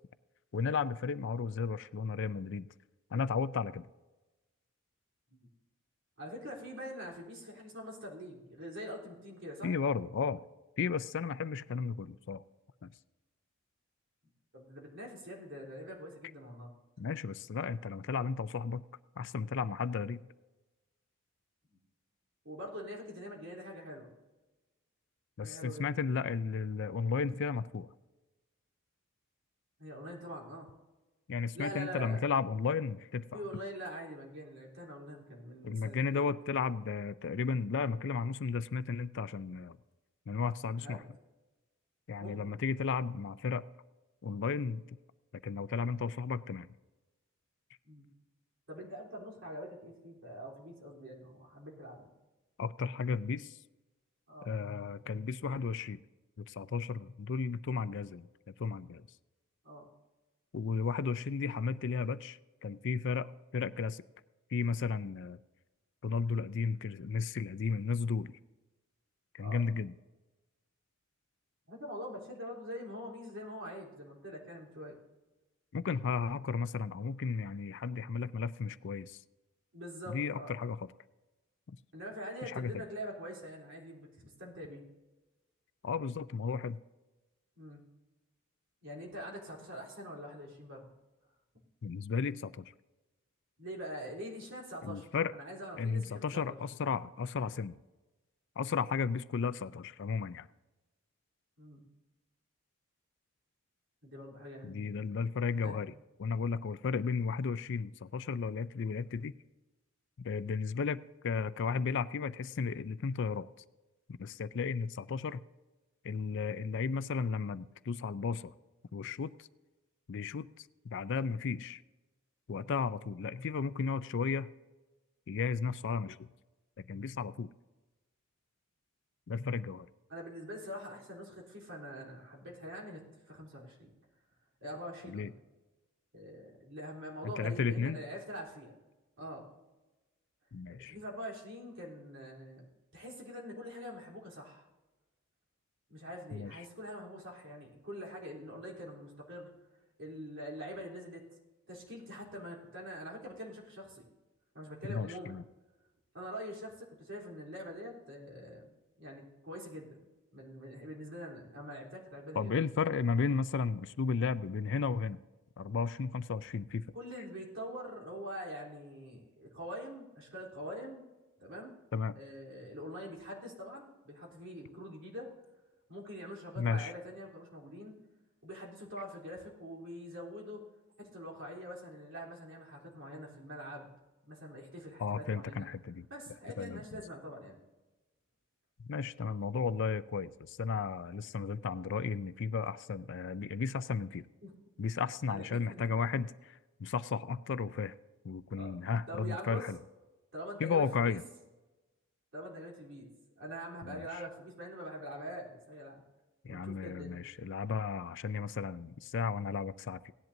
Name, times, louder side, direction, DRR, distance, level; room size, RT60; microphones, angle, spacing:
voice 1, 0.5-2.7 3.1-3.9 9.6-10.4 10.8-12.4 12.8-12.9 17.0-18.9 19.2-20.2 25.4-27.9 31.3-33.4 35.6-39.8 40.3-41.0 42.1-43.6 44.2-44.8 45.4-46.7 52.6-53.6 54.4-56.0 56.4-58.3 58.6-59.0 60.5-64.0 64.5-65.4 66.0-68.4 69.3-69.9 75.7-79.2 80.1-80.9 82.4-82.8 85.8-86.8 91.8-92.6 94.8-95.3 95.8-97.8 98.6-100.5 104.6-105.9 106.2-109.3 110.2-113.5 114.1-115.4 116.0-118.5 118.9-119.5 120.1-120.5 120.8-121.8 122.5-124.5 125.3-126.3 126.9-127.5 129.3-129.9 135.0-135.3 137.2-138.0 140.5-140.9 146.3-146.5 154.9-155.4 162.3-165.2 165.6-166.8 171.9-172.1 176.6-176.9 185.0-186.1 186.6-187.0 188.8-194.2 194.8-197.9 198.2-199.8 200.6-201.2 203.9-204.1 206.4-210.1, left 5 dB, 60° left, 16 dB, 0.4 m, -34 dB
voice 2, 6.2-9.7 14.5-16.7 21.7-21.8 22.4-24.1 25.4-26.0 29.8-30.7 31.5-32.2 33.3-36.3 40.8-41.1 42.2-42.4 47.8-48.1 48.7-52.1 54.3-54.5 59.6-59.9 69.4-69.6 71.7-75.0 79.7-80.6 81.9-84.8 87.6-87.8 88.8-90.9 93.6-96.6 101.6-101.8 104.0-105.1 105.6-105.8 130.1-133.9 134.6-135.4 136.1-138.8 139.2-139.5 140.7-142.6 142.9-144.7 145.9-149.5 150.0-151.3 151.7-154.1 154.5-155.4 156.1-158.6 159.0-162.6 166.9-171.0 171.4-171.7 172.1-175.3 175.9-177.9 178.4-180.6 181.0-183.9 184.2-185.7 186.1-187.6 194.4-194.5 195.3-195.8 198.6-198.7 199.1-199.7 200.3-201.2 202.3-203.1 203.4-206.0 206.5-207.2, equal, 65° right, -3 dB, 3.6 m, -44 dB
17.5 x 10.5 x 2.7 m, 1.1 s
head